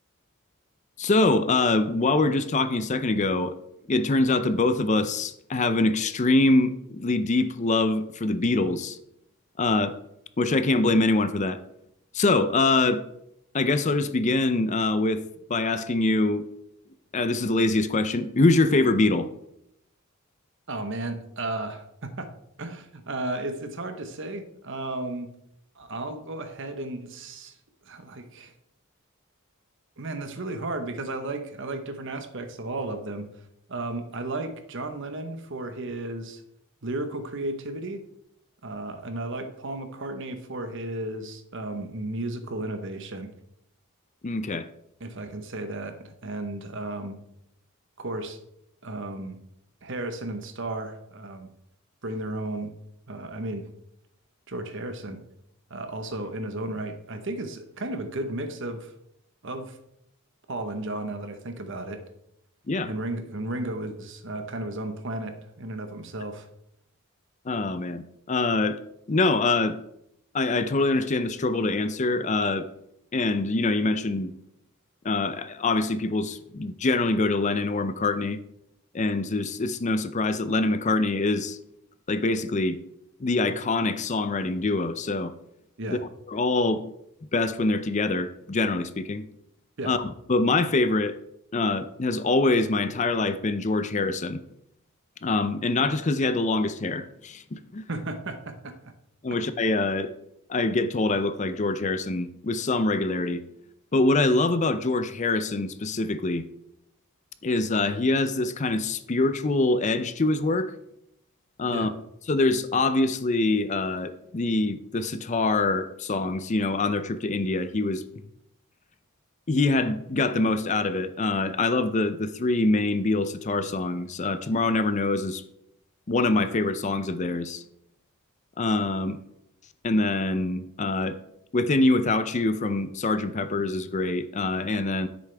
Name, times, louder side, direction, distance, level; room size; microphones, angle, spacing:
voice 1, 1.0-3.6 3.9-9.0 9.6-10.0 10.4-11.6 12.1-13.0 13.5-15.2 15.5-16.4 17.1-19.3 44.2-44.7 62.7-62.9 67.5-68.8 69.1-69.8 70.3-72.7 73.1-74.3 75.0-78.4 78.9-81.6 82.1-82.8 83.2-85.3 85.9-86.0 86.3-86.8 87.3-89.3 89.8-91.2 91.5-94.4 95.2-97.8 99.2-100.1 100.5-103.4 103.9-106.5 107.4-110.7 111.6-111.9 112.3-118.3 119.5-125.4 126.1-127.6 128.6-129.2 129.8-131.2 131.5-135.1, left 2 dB, 35° left, 0.5 m, -24 dB
voice 2, 20.7-22.3 22.6-25.3 25.8-27.5 27.9-28.5 30.0-33.3 33.7-36.4 36.8-38.0 38.6-43.3 45.0-47.2 48.0-48.4 48.8-49.4 49.8-51.5 52.0-52.7 53.1-53.7 54.5-55.2 55.7-58.9 59.4-59.8 60.5-62.0 62.9-66.5 85.8-86.0 89.8-90.0 97.9-98.7 111.7-111.9, right 2 dB, 60° right, 1.1 m, -34 dB
9.9 x 8.2 x 3.4 m
head